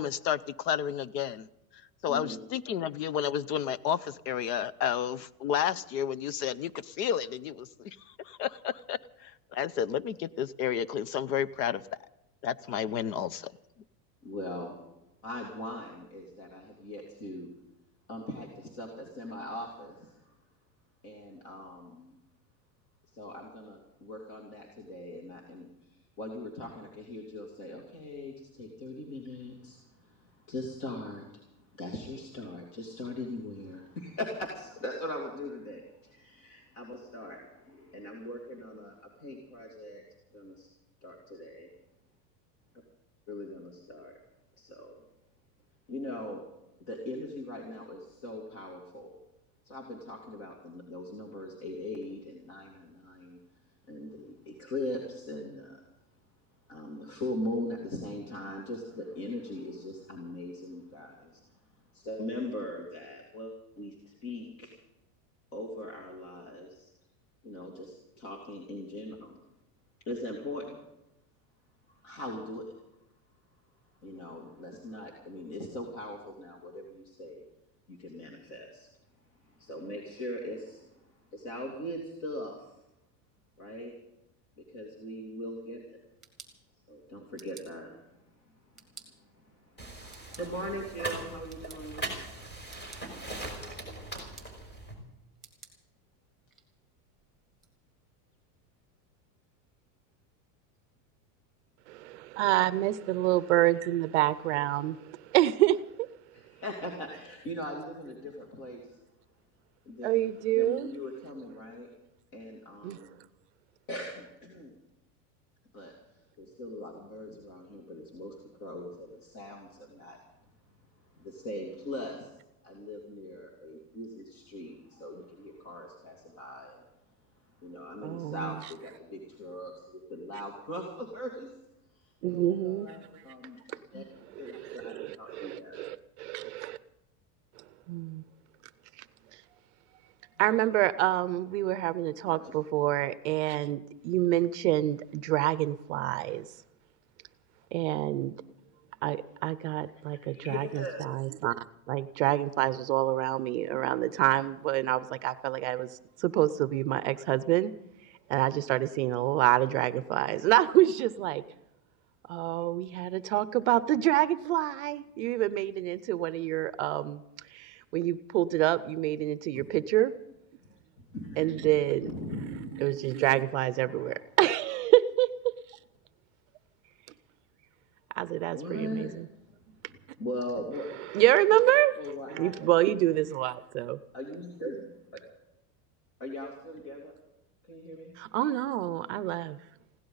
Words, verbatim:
and start decluttering again. So I was thinking of you when I was doing my office area of last year when you said you could feel it, and you was. I said, let me get this area clean. So I'm very proud of that. That's my win also. Well, my whine is that I have yet to unpack the stuff that's in my office, and um, so I'm gonna work on that today. And, I, and while you were talking, I could hear Jill say, "Okay, just take thirty minutes to start." That's your start. Just start anywhere. That's what I would do today. I will start. And I'm working on a, a paint project. I'm going to start today. I'm really going to start. So, you know, the energy right now is so powerful. So I've been talking about the, those numbers, eight eight and nine nine, and the eclipse and uh, um, the full moon at the same time. Just the energy is just amazing, you guys. So remember that what we speak over our lives, you know, just talking in general, it's important how we do it. You know, let's not, I mean, it's so powerful now, whatever you say, you can manifest. So make sure it's, it's our good stuff, right? Because we will get it. So don't forget that. Good morning, Jill. How are you doing? Uh, I missed the little birds in the background. You know, I live in a different place. Than, oh, you do? Than you were coming, right? And um, but there's still a lot of birds around here, but it's mostly crows, so the sounds are not the same. Plus, I live near a busy street, so you can hear cars passing by. You know, I'm in the oh. South, we got the big trucks with the loud mufflers. Mm-hmm. Um, that, mm. I remember um, we were having a talk before, and you mentioned dragonflies, and I I got like a dragonfly sign. Like dragonflies was all around me around the time when I was like, I felt like I was supposed to be my ex-husband, and I just started seeing a lot of dragonflies, and I was just like, oh, we had to talk about the dragonfly. You even made it into one of your, um, when you pulled it up, you made it into your picture. And then there was just dragonflies everywhere. I said, that's pretty amazing. Well, you remember? You, well, you do this a lot, so. Are you still, are y'all still together? Can you hear me? Oh, no, I left.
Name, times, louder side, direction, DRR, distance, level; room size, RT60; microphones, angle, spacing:
voice 1, 0.0-1.5 2.0-8.0 8.2-11.8 12.4-13.5, left 9 dB, 85° left, 18 dB, 0.9 m, -31 dB
voice 2, 14.2-14.7 15.2-17.5 18.1-20.3 21.0-22.2 23.1-25.9 26.2-31.4 31.7-40.0 40.3-40.7 41.0-41.7 43.3-44.2 44.6-45.0 45.9-46.4 46.9-49.2 49.6-53.4 53.9-55.8 56.7-61.4 61.9-64.7 65.5-66.9 67.4-69.4 70.1-70.8 72.0-72.6 74.0-77.4 77.9-78.9 79.4-81.0 81.3-82.7 83.6-83.9 84.6-86.0 86.9-88.0 88.9-92.1 106.3-109.0 109.9-110.2 110.5-111.9 112.3-113.1 113.9-114.7 115.7-115.9 116.4-120.2 121.1-122.3 122.6-126.8 127.6-131.5 131.9-134.0 134.4-135.8 142.2-142.5 150.2-151.1 169.5-169.7 171.1-172.7 173.8-174.1 178.5-179.1 179.9-181.1 182.0-182.7 184.1-185.2 186.2-187.2 187.7-188.2, left 1 dB, 45° left, 0 dB, 3.0 m, -40 dB
sound 1, 85.9-97.7, right 5 dB, ahead, 2.1 m, -57 dB
sound 2, 89.8-94.9, right 2 dB, 20° left, 4.9 m, -40 dB
voice 3, 101.9-106.1 110.0-110.9 112.8-113.0 128.0-128.5 132.2-133.0 134.4-136.8 137.9-138.2 140.4-146.5 147.7-148.3 149.0-157.7 158.3-161.4 162.3-167.2 167.5-170.1 171.4-175.3 178.2-179.3 181.1-182.0 182.3-184.0 188.2-189.6, right 15 dB, 50° right, 15 dB, 0.5 m, -27 dB
21.5 x 16.5 x 4.0 m, 0.88 s
supercardioid pair, 180°, 48 cm